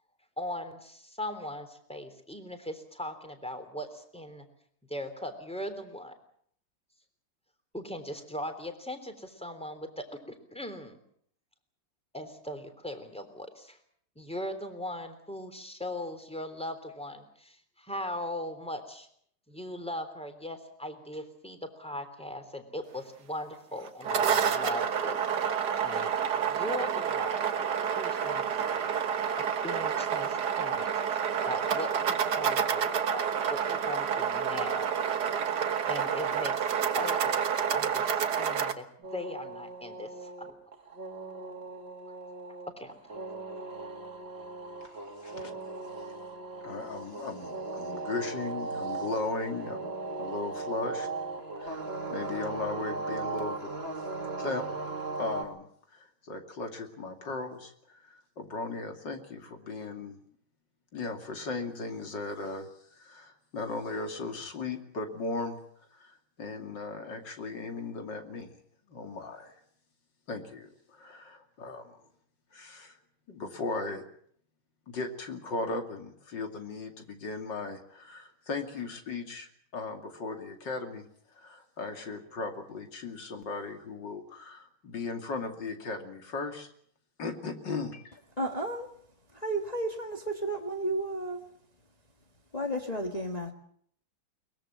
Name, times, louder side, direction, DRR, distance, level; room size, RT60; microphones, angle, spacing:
voice 1, 0.4-4.5 4.9-6.1 7.7-11.0 12.1-13.8 14.1-19.1 19.5-25.2 25.8-26.1 26.5-28.9 29.4-34.9 35.9-36.7 36.9-40.5 42.8-43.0, left 1 dB, 5° left, 8 dB, 3.3 m, -39 dB
sound 1, 23.8-38.7, right 7 dB, 55° right, 1.8 m, -29 dB
sound 2, 39.0-55.4, right 3 dB, 30° right, 2.6 m, -38 dB
voice 2, 44.8-45.5 46.6-51.1 51.6-53.7 54.2-54.6 55.2-60.2 60.9-65.6 65.9-68.6 68.9-69.5 70.3-71.9 72.5-73.0 73.3-74.0 74.9-81.0 81.3-86.7 87.2-88.2, left 3 dB, 55° left, 5 dB, 3.3 m, -37 dB
voice 3, 88.4-88.9 89.3-91.4 92.5-93.5, right 1 dB, 20° left, 3 dB, 1.8 m, -32 dB
23.0 x 21.0 x 7.5 m, 0.64 s
omnidirectional pair, 2.3 m